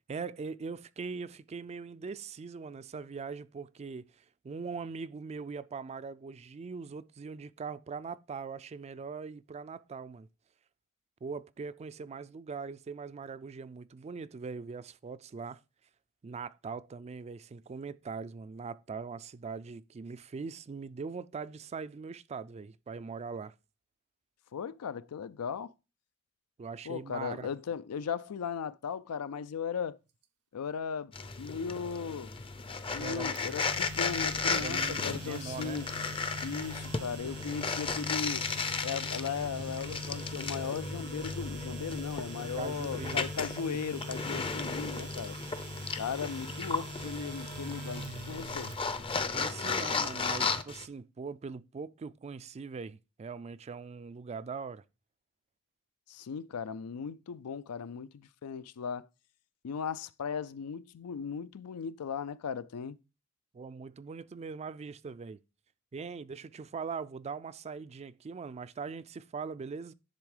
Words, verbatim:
É, e- eu fiquei, eu fiquei meio indeciso, mano, nessa viagem, porque um amigo meu ia pra Maragogi e os outros iam de carro pra Natal. Eu achei melhor ir pra Natal, mano. Pô, porque eu ia conhecer mais lugares. Tem mais Maragogi, é muito bonito, velho. Eu vi as fotos lá. Natal também, velho, sem comentários, mano. Natal é uma cidade que me fez, me deu vontade de sair do meu estado, velho, pra ir morar lá. Foi, cara, que legal. Eu achei Pô, cara, mara. eu, tam- eu já fui lá em Natal, cara, mas eu era, eu era meio, meio, eu era pequeno, muito criança, cara, então Menor, né? assim, isso, cara, eu conheci aquele, é- ela, é- ela é o local que é o maior jambeiro do, jambeiro não, é o maior ca- Cajueiro. cajueiro, cajueiro do mundo, cara. Cara, muito louco aquele, aquele lugar, não sei com você. Esse não, mano, mas tipo assim, pô, pelo pouco que eu conheci, velho, realmente é um lugar da hora. Sim, cara, muito bom, cara, muito diferente lá. E umas praias muito, bu- muito bonitas lá, né, cara, tem. Pô, muito bonito mesmo a vista, velho. Hein, deixa eu te falar, eu vou dar uma saidinha aqui, mano. Mais tarde a gente se fala, beleza?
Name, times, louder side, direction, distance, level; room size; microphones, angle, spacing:
voice 1, 0.1-10.3 11.2-15.6 16.2-23.5 26.6-27.5 33.0-33.4 34.5-35.8 42.6-43.3 49.3-54.8 63.5-65.4 65.9-69.9, right 5 dB, 30° right, 0.3 m, -41 dB
voice 2, 24.5-25.7 26.9-30.0 30.5-31.1 31.4-32.3 32.9-35.9 36.4-38.4 38.8-45.3 46.0-48.7 56.1-59.1 59.6-63.0, left 6 dB, 85° left, 0.4 m, -37 dB
sound 1, 31.1-50.9, left 4 dB, 25° left, 0.5 m, -35 dB
sound 2, 33.4-49.3, right 1 dB, 75° right, 0.7 m, -43 dB
10.5 x 3.6 x 4.9 m
head